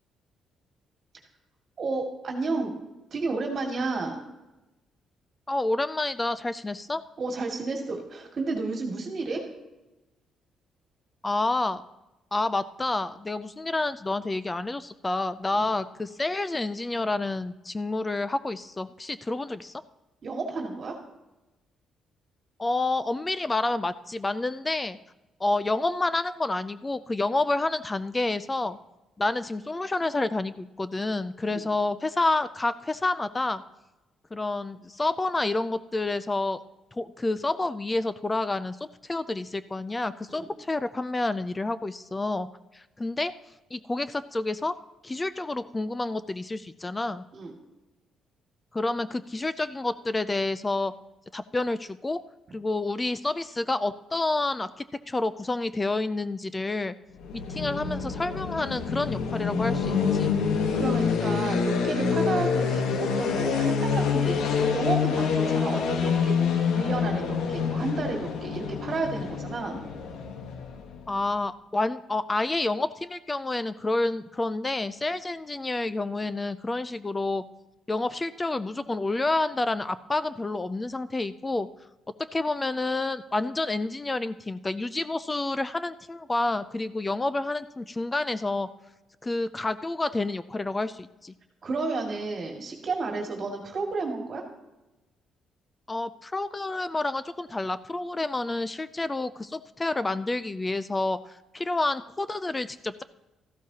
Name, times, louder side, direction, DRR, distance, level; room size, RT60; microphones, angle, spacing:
voice 1, 1.8-2.8 3.1-4.2 7.2-9.4 15.5-15.6 20.2-21.0 31.5-31.6 40.3-40.5 47.3-47.5 60.7-69.8 91.6-94.4, right 3 dB, 40° right, 0 dB, 2.1 m, -31 dB
voice 2, 5.5-7.0 11.2-11.8 12.3-19.8 22.6-25.0 25.4-28.8 29.2-33.6 34.3-36.6 36.9-38.8 39.0-42.5 42.7-43.3 43.7-44.8 45.0-47.2 48.7-50.9 51.3-52.2 52.5-56.9 57.3-60.3 71.1-77.4 77.9-81.7 82.2-88.7 89.2-91.3 95.9-103.0, left 2 dB, 15° left, 14 dB, 0.4 m, -29 dB
sound 1, 57.2-71.1, left 6 dB, 85° left, 1.1 m, -27 dB
14.0 x 12.0 x 2.8 m, 1.0 s
cardioid pair, 130°, 0 cm